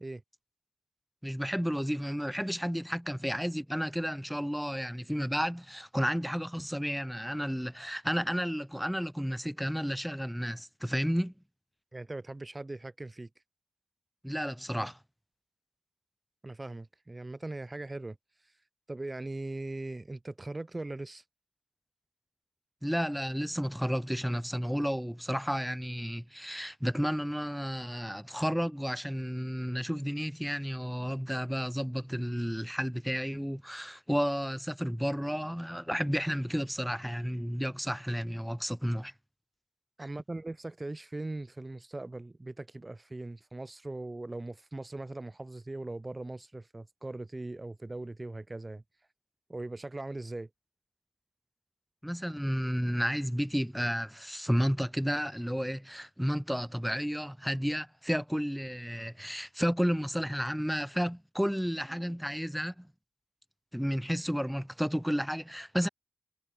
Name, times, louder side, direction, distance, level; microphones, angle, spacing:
voice 1, 1.2-11.3 14.2-15.0 22.8-39.1 52.0-62.9 63.7-65.9, equal, ahead, 1.2 m, -32 dB
voice 2, 11.9-13.3 16.4-18.2 18.9-21.2 40.0-48.8 49.5-50.5, right 2 dB, 25° right, 2.0 m, -40 dB
supercardioid pair, 50°, 0 cm